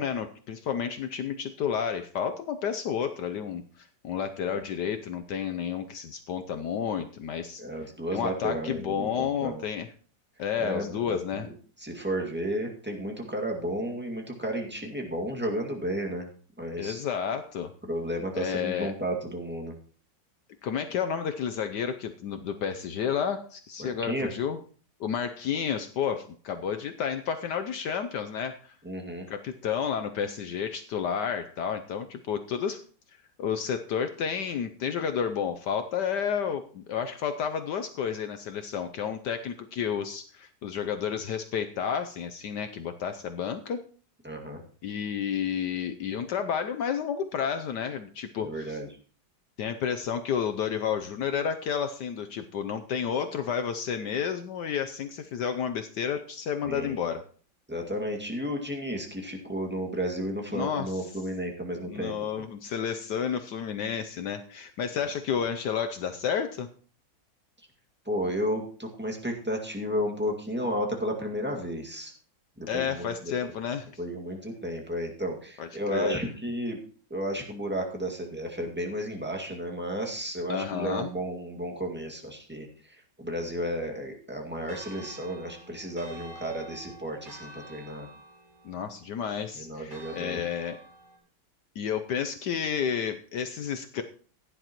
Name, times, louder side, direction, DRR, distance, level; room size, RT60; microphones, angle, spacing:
voice 1, 0.0-7.6 8.1-9.9 10.4-11.5 16.8-17.7 18.3-18.9 20.6-24.6 25.0-28.7 29.3-32.8 33.4-43.8 44.8-48.8 49.6-57.2 60.5-61.0 61.8-66.7 72.7-73.9 75.6-76.2 80.5-81.1 88.6-90.8 91.8-94.0, left 7 dB, 70° left, 8 dB, 1.2 m, -31 dB
voice 2, 7.6-9.6 10.6-11.5 11.8-16.3 16.6-17.0 17.9-19.7 23.8-24.3 28.8-29.3 44.2-44.6 48.4-48.9 56.6-57.0 57.7-62.1 68.1-72.1 72.6-73.5 74.0-76.8 77.1-88.1 89.5-90.5, equal, 5° right, 1 dB, 1.9 m, -33 dB
Church bell, 84.7-91.2, right 2 dB, 85° right, 4.1 m, -49 dB
16.0 x 10.0 x 3.0 m, 0.43 s
omnidirectional pair, 2.1 m